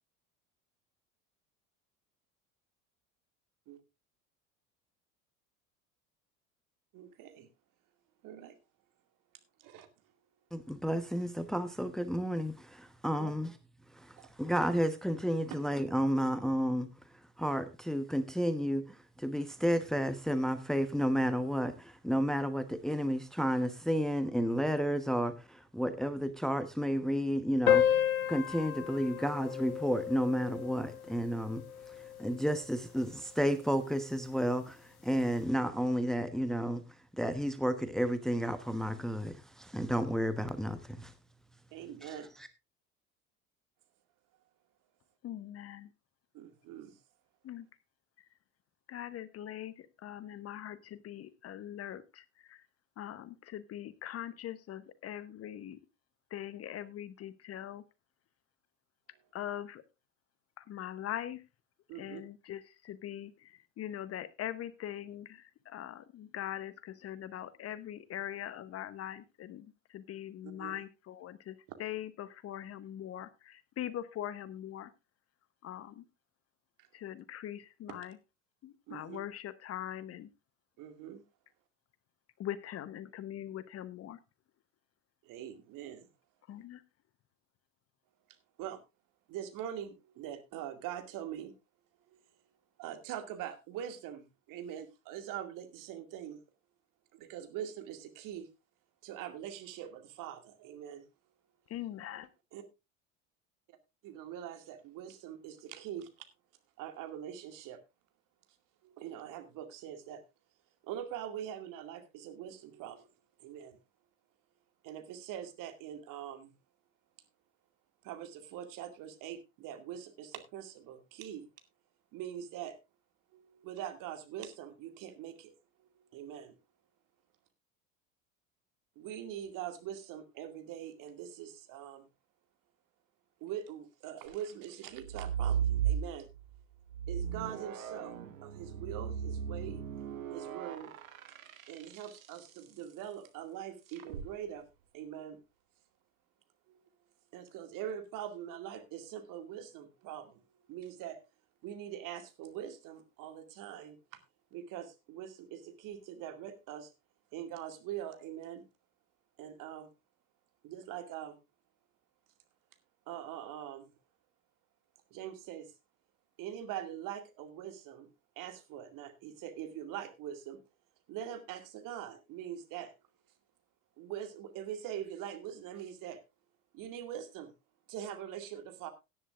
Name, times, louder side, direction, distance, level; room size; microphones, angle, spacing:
voice 1, 6.9-7.5 8.2-8.6 9.6-9.9 13.2-13.3 14.2-14.3 41.7-42.3 46.3-47.0 61.9-62.2 70.4-70.8 76.8-76.9 77.9-78.0 78.9-79.2 80.8-81.2 85.2-86.1 88.6-88.8 89.3-91.5 92.1-92.2 92.8-96.4 97.1-98.5 99.0-101.0 102.5-102.6 104.0-106.1 106.8-107.8 108.8-110.2 110.8-113.1 113.4-113.8 114.8-116.5 118.0-121.5 122.1-122.8 123.3-125.5 125.8-126.6 129.0-132.0 133.4-136.3 137.1-138.1 138.4-139.8 140.2-140.9 141.7-144.7 144.9-145.4 146.7-146.8 147.3-150.4 150.7-151.2 151.6-154.0 154.5-156.9 157.3-158.7 159.4-159.9 160.6-161.4 163.1-163.9 165.1-165.7 166.4-168.1 168.4-170.6 171.1-172.9 174.0-176.2 176.7-177.5 177.9-178.9, right 10 dB, 50° right, 2.3 m, -43 dB
voice 2, 10.5-13.5 13.9-16.9 17.4-36.8 37.1-41.1 42.0-42.1, equal, ahead, 1.0 m, -32 dB
sound 1, 27.7-32.6, left 9 dB, 85° left, 1.1 m, -32 dB
voice 3, 45.2-45.9 47.4-47.7 48.9-52.6 53.0-55.8 56.3-57.8 59.3-59.8 60.6-61.4 62.0-74.9 75.6-76.0 76.9-78.2 78.6-80.3 82.4-84.2 86.5-86.8 101.7-102.3, left 11 dB, 35° left, 1.0 m, -42 dB
sound 2, 135.0-136.4 136.9-142.4 143.9-144.3, right 9 dB, 75° right, 1.8 m, -35 dB
17.5 x 10.5 x 2.5 m
figure-of-eight pair, 75°, 41 cm